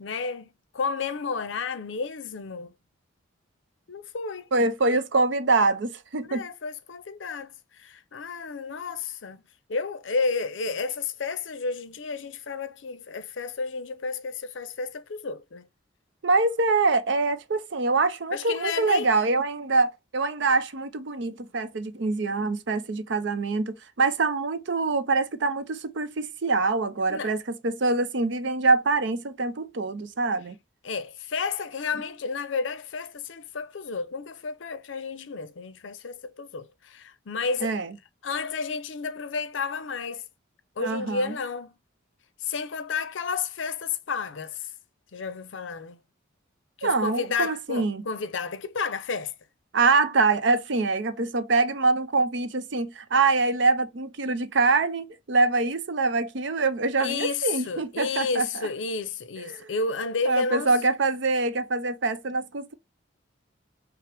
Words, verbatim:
né? Comemorar mesmo, não foi. Foi, foi os convidados. É, foi os convidados. Ah, nossa, eu, é, é, essas festas de hoje em dia, a gente fala que é festa hoje em dia parece que você faz festa para os outros, né? Mas é, é tipo assim, eu acho Acho muito, que não muito é nem. legal. Eu ainda, eu ainda acho muito bonito festa de quinze anos, festa de casamento, mas tá muito, parece que tá muito superficial agora. Não, Parece que as pessoas assim vivem de aparência o tempo todo, sabe? é, festa que realmente, na verdade, festa sempre foi para os outros, nunca foi para a gente mesmo. A gente faz festa para os outros. Mas É. antes a gente ainda aproveitava mais. Hoje em dia, Aham. não. Sem contar aquelas festas pagas. Você já ouviu falar, né? Que os Não, como convidados, assim? convidada que paga a festa. Ah, tá. Assim, aí a pessoa pega e manda um convite assim, ah, e aí leva um quilo de carne, leva isso, leva aquilo. Eu, eu já vi Isso, assim. isso, isso, isso. Eu andei A vendo pessoa uns. quer fazer, quer fazer festa nas costas.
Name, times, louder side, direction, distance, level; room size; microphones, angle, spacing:
voice 1, 0.0-2.7 3.9-4.5 6.2-9.4 9.7-15.7 18.3-19.1 27.1-27.3 30.8-37.7 38.2-40.2 40.8-41.7 42.4-44.7 45.1-46.0 46.8-49.3 57.0-60.7, left 4 dB, 70° left, 0.6 m, -31 dB
voice 2, 4.5-6.5 16.2-30.6 37.6-37.9 40.8-41.4 46.8-48.0 49.7-58.7 59.4-59.7 60.3-62.7, right 3 dB, 65° right, 0.6 m, -24 dB
5.7 x 2.0 x 3.3 m
head